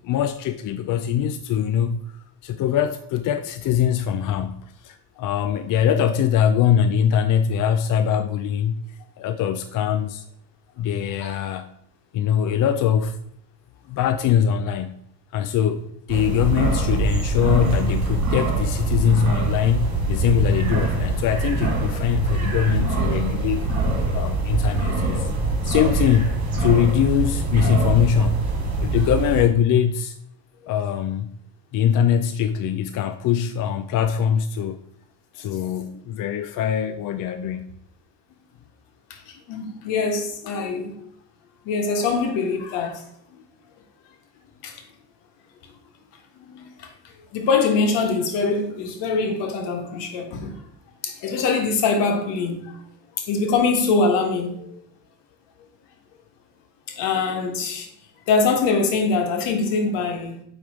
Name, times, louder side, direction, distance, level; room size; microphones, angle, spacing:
voice 1, 0.0-2.1 2.4-8.8 9.2-10.2 10.8-11.7 12.1-13.2 13.9-15.0 15.3-25.3 25.6-28.5 28.8-30.2 30.7-31.4 31.7-34.8 35.3-37.8, left 9 dB, 45° left, 0.5 m, -22 dB
sound 1, 16.1-29.5, right 3 dB, 35° right, 2.5 m, -24 dB
voice 2, 39.1-41.0 41.6-43.1 44.6-44.8 46.4-46.9 47.3-50.6 51.0-52.8 53.2-54.7 56.9-57.9 58.3-60.4, left 4 dB, 65° left, 1.5 m, -23 dB
8.9 x 3.4 x 3.6 m
hypercardioid pair, 70°, 47 cm